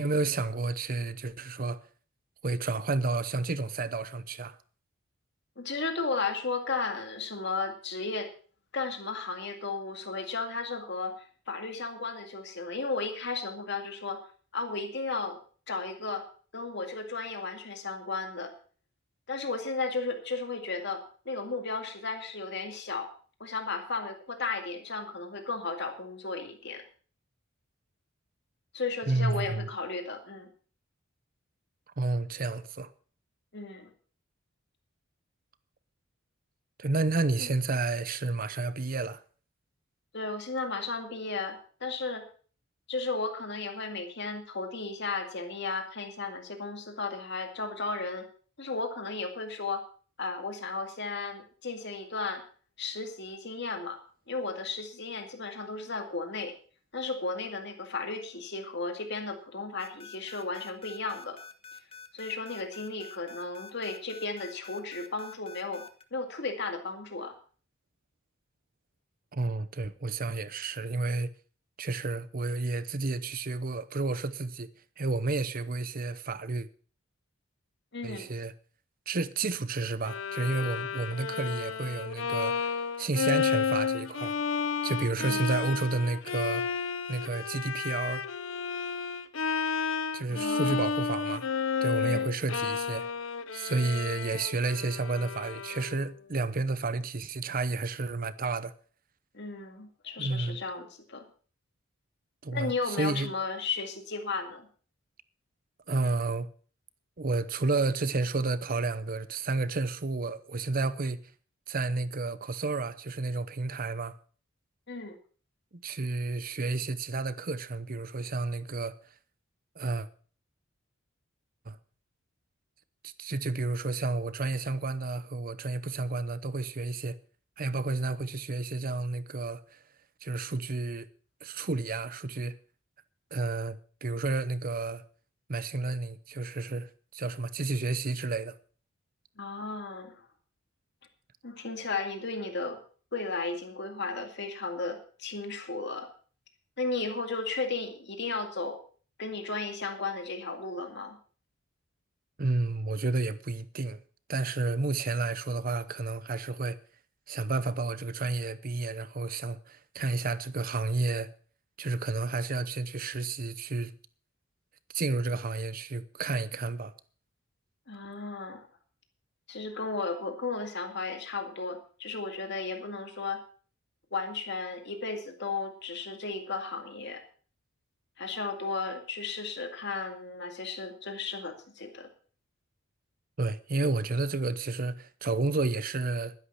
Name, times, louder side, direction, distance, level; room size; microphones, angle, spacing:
voice 1, 0.0-1.8 2.4-4.6 29.1-29.7 32.0-32.9 36.8-39.2 69.3-71.3 71.8-74.7 75.0-76.7 78.0-78.5 79.1-84.4 84.8-86.7 87.1-88.2 90.1-91.5 91.8-93.1 93.5-98.7 100.2-100.6 102.4-103.3 105.9-106.5 107.2-111.2 111.7-114.2 115.7-119.0 119.8-120.1 121.7-121.8 123.0-127.2 127.6-129.8 130.2-131.1 131.4-132.6 133.3-135.0 135.5-138.5 152.4-154.0 154.3-156.8 157.3-161.3 161.8-163.9 164.9-166.9 183.4-186.3, right 3 dB, 45° right, 0.8 m, -31 dB
voice 2, 5.6-8.3 8.7-11.1 11.5-14.2 14.5-15.4 15.7-16.2 16.5-18.5 19.3-23.1 23.4-26.8 28.7-30.5 33.5-33.9 37.4-37.5 40.1-42.2 42.9-48.3 48.6-49.8 50.2-52.4 52.8-54.0 54.3-56.5 56.9-61.4 62.1-65.8 66.1-67.3 77.9-78.3 85.2-85.4 90.3-90.8 92.0-92.3 99.3-101.3 102.5-104.7 114.9-115.2 139.4-140.3 141.4-142.8 143.1-146.1 146.8-148.8 149.2-151.2 167.9-168.7 169.5-173.4 174.1-177.2 178.2-182.1, left 4 dB, 60° left, 2.2 m, -34 dB
sound 1, 59.8-66.0, left 6 dB, 30° left, 1.3 m, -47 dB
Bowed string instrument, 80.1-96.1, left 5 dB, 85° left, 0.9 m, -32 dB
11.5 x 11.0 x 5.7 m
head